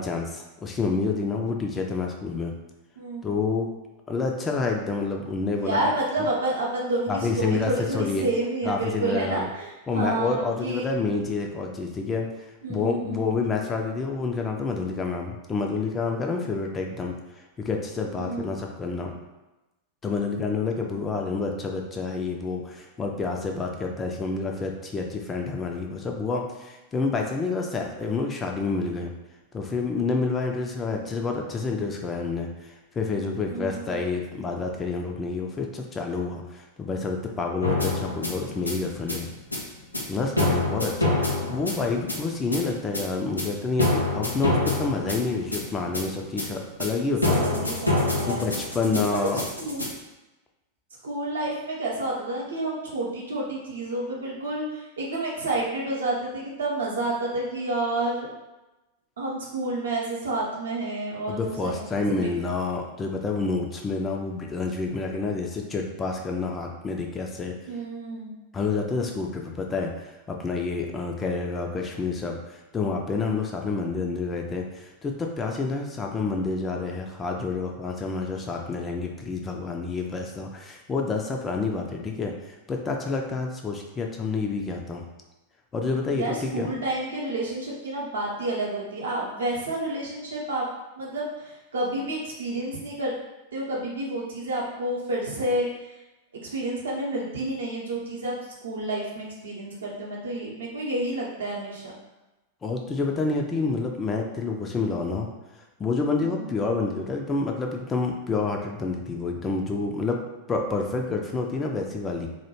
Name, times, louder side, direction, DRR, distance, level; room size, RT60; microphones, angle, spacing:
voice 1, 0.0-2.5 3.2-3.7 4.1-5.9 7.1-8.3 8.6-9.5 9.9-17.1 17.6-19.1 20.0-29.1 29.5-39.3 40.1-47.7 48.3-49.4 61.3-67.5 68.5-85.0 85.7-86.7 102.6-105.3 105.8-110.2 110.5-112.3, left 4 dB, 20° left, 1 dB, 0.3 m, -28 dB
voice 2, 3.0-3.3 5.6-10.9 12.6-13.2 18.2-18.4 33.5-33.9 47.3-48.5 48.9-49.2 49.6-49.9 51.0-58.3 59.2-61.8 62.1-62.3 67.7-68.3 86.1-90.7 91.0-93.1 93.5-96.0 96.4-98.3 98.6-101.8 106.2-106.6, right 2 dB, 70° right, -4 dB, 0.6 m, -29 dB
sound 1, 37.6-49.9, left 2 dB, 85° left, 0.5 m, -26 dB
2.1 x 2.1 x 3.0 m, 1.0 s
figure-of-eight pair, 90°, 0 cm